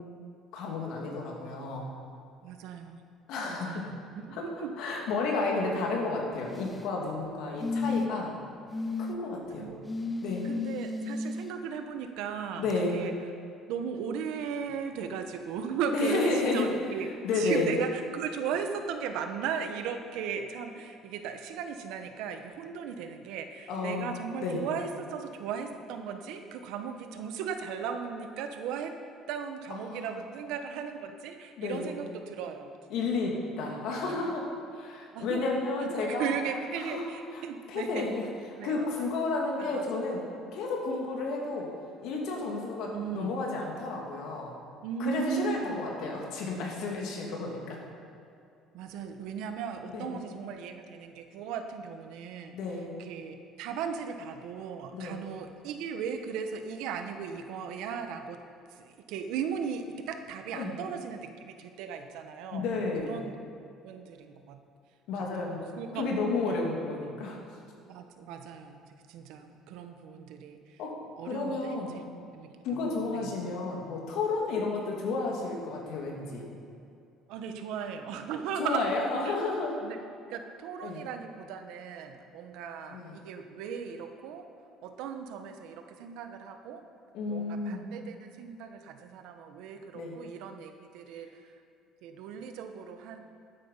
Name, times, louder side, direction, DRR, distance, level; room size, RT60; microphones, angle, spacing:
voice 1, 0.5-1.9 3.3-3.9 4.3-4.5 4.8-8.3 9.0-9.7 10.2-10.5 12.6-12.9 15.9-16.7 17.2-17.7 23.7-24.1 24.4-24.6 29.7-30.2 31.6-31.9 32.9-34.4 34.7-36.3 36.8-37.0 37.3-37.4 37.7-38.3 38.6-40.2 40.5-41.7 42.0-44.5 45.0-47.8 49.9-50.2 52.5-52.9 54.9-55.2 60.5-60.7 62.5-63.2 65.1-67.4 70.8-70.9 71.2-71.9 72.6-76.5 78.6-79.8 80.8-81.0 82.9-83.2 87.1-87.9 89.9-90.2, left 3 dB, 70° left, -1 dB, 2.6 m, -32 dB
voice 2, 2.4-3.0 3.5-4.7 9.5-9.9 10.4-13.1 13.7-17.1 17.3-28.9 29.3-32.7 33.7-34.3 35.1-35.5 35.8-38.1 38.6-39.1 39.6-39.8 42.9-43.4 44.8-45.8 47.4-47.5 48.7-52.5 53.0-58.4 58.7-62.7 63.0-63.3 63.8-64.6 65.1-66.0 66.4-66.6 67.8-70.8 71.2-72.0 72.3-73.3 74.5-74.6 77.3-78.8 79.2-79.3 79.8-80.0 80.3-84.5 84.8-86.8 87.2-91.5 92.0-93.2, right 7 dB, 80° right, 6 dB, 1.1 m, -37 dB
sound 1, 6.3-6.9 7.6-8.3 8.7-9.1 9.9-11.5 12.7-12.8, left 3 dB, 15° left, 0.6 m, -33 dB
12.5 x 9.0 x 5.6 m, 2.5 s
cardioid pair, 135°, 0 cm